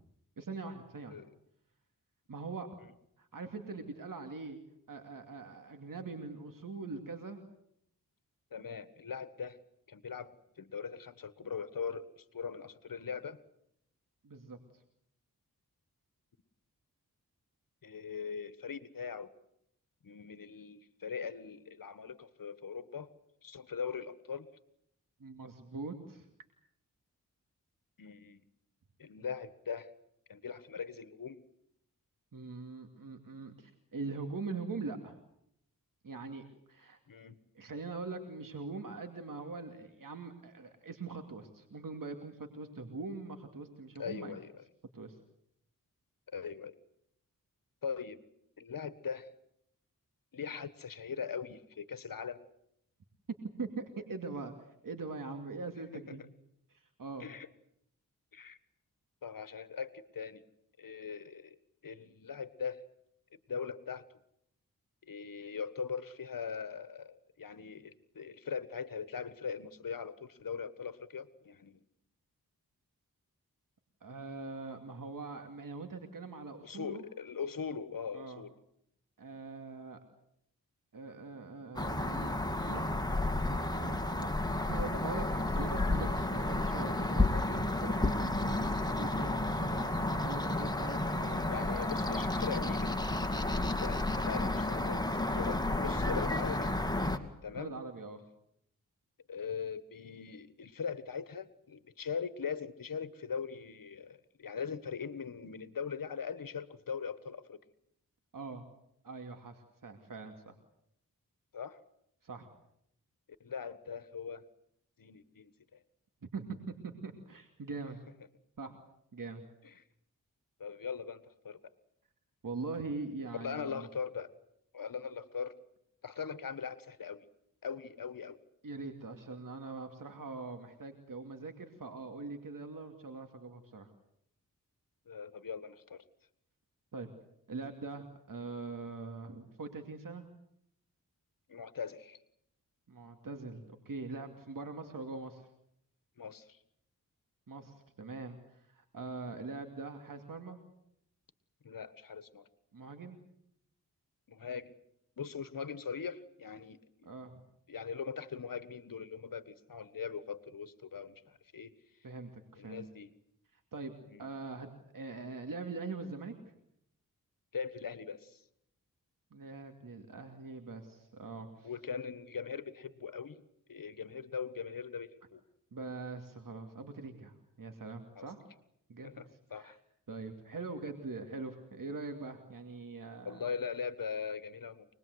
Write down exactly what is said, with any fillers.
بس ثانيه واحده، ثانيه واحده. ما هو عارف انت اللي بيتقال عليه أ- أ- أ- اجنبي من اصول كذا. تمام. اللاعب ده كان بيلعب في الدوريات الخمسة الكبرى ويعتبر أسطورة من أساطير اللعبة. بالظبط. إيه، الفريق بتاعه من الفرق العمالقة في في أوروبا، خصوصا في دوري الأبطال. مظبوط. مم. اللاعب ده كان بيلعب في مراكز الهجوم. م- م- م. الهجوم الهجوم لا، يعني مم. خليني اقول لك مش هجوم قد ما هو ال- يا عم اسمه خط وسط، ممكن بقى يكون خط وسط هجوم، خط وسط مش هجوم، ما أيوه أيوه ينفعش أيوه. خط وسط. أيوه أيوه. طيب اللاعب ده ليه حادثة شهيرة قوي في كأس العالم. ايه ده بقى، ايه ده بقى يا عم، ايه اسئلتك دي؟ اه. طب عشان أتأكد تاني، إيه، اللاعب ده الدولة بتاعته إيه، يعتبر فيها يعني الفرق بتاعتها بتلعب الفرق المصرية على طول في دوري أبطال أفريقيا يعني. آه، ما هو ما لو انت هتتكلم على أصول اصوله. الأصول اه اه. أصول. آه. آه. آه. آه. بص هقول لك على حاجه، بص بعد الشر، يعني بص مش الفرق دي، يعني يعني بص بص دوري عربي. بلد تمام. عربي اه. آه، بي- الفرق بتاعتها بتشارك، لازم تشارك في دوري، يعني لازم فريقين من من الدولة دي على الأقل يشاركوا في دوري أبطال أفريقيا. اه ايوه حصل فعلا فعلا صح. صح؟ صح. اللاعب ده هو زين الدين زيدان. جامد. صح. جامد. طب يلا بقى أنت اختار بقى. والله ولا أنا اللي يعني. هختار بقى؟ ولا أنا اللي أختار؟ أختار لك يا عم لاعب سهل أوي أوي أوي أوي. يا ريت عشان انا بصراحة محتاج اقوم اذاكر، فاه قول لي كده يلا وان شاء الله اعرف اجاوبها بصراحة. آه، طب يلا أنا اخترت. طيب اللاعب ده آه فوق ثلاثين سنة؟ معتزل. معتزل، اوكي. لعب في بره مصر ولا جوه مصر؟ مصر. مصر تمام. آه اللاعب ده حارس مرمى؟ لا مش حارس مرمى. مهاجم؟ مهاجم. بص مش مهاجم صريح يعني، اه يعني اللي هم تحت المهاجمين دول اللي هم بقى بيصنعوا اللعب وخط الوسط وبقى ومش عارف ايه. فهمتك الناس فهمت. دي. طيب مم. آه هت... آه آه، لعب للاهلي والزمالك؟ لعب في الاهلي بس. لعب للاهلي بس اه. وكان الجماهير بتحبه قوي، الجماهير ده والجماهير ده بيحبوه. بس خلاص ابو تريكة، يا سلام صح. حصل. جامد. صح. طيب حلو بجد، حلو. ايه رأيك بقى يعني آه، والله لا، لعبة جميلة وممتعة.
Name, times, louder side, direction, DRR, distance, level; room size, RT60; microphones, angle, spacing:
voice 1, 0.4-1.2 2.3-2.7 3.2-4.6 4.9-7.4 14.2-14.8 25.2-26.3 32.3-35.2 36.0-37.0 37.5-44.4 44.9-45.2 53.6-56.2 56.7-57.3 74.0-77.0 78.1-78.4 79.2-80.0 80.9-82.3 82.6-84.3 84.7-91.4 92.4-92.8 97.5-98.2 108.3-108.6 109.0-110.5 112.2-112.5 116.2-118.0 118.6-118.7 119.1-119.4 122.4-123.9 128.6-133.9 136.9-137.1 137.5-140.3 142.9-145.5 147.5-150.6 152.7-153.2 157.0-157.4 162.0-162.9 163.5-163.9 164.2-166.5 169.3-171.7 175.7-178.4 178.9-179.2 179.5-179.8 180.1-183.4, right 3 dB, 65° right, 5 dB, 2.6 m, -43 dB
voice 2, 8.5-9.6 9.9-13.4 17.8-19.3 20.0-23.1 23.4-24.5 28.0-28.4 29.0-29.9 30.3-31.4 37.1-37.4 44.0-44.7 46.3-46.8 47.8-48.2 48.6-49.3 50.3-52.4 56.1-56.2 57.2-57.5 58.3-58.6 59.2-60.4 60.8-61.6 61.8-62.8 63.5-64.0 65.0-71.8 76.6-78.5 91.5-92.9 93.3-93.5 93.8-96.7 97.4-97.7 99.3-107.6 111.5-111.8 113.4-114.4 115.0-115.5 119.6-119.8 120.6-121.6 123.4-124.3 124.7-125.5 126.0-127.2 127.6-128.4 135.1-136.0 141.5-142.2 146.2-146.6 151.6-152.5 154.3-154.7 155.2-156.8 157.7-161.7 162.6-163.1 164.1-164.3 167.5-168.4 171.6-173.4 173.7-175.4 178.1-178.3 179.0-179.8 183.2-185.0, left 6 dB, 65° left, 14 dB, 1.5 m, -40 dB
sound 1, 81.8-97.2, left 2 dB, 10° left, 2.5 m, -32 dB
25.0 x 20.5 x 8.1 m, 0.74 s
cardioid pair, 55°, 36 cm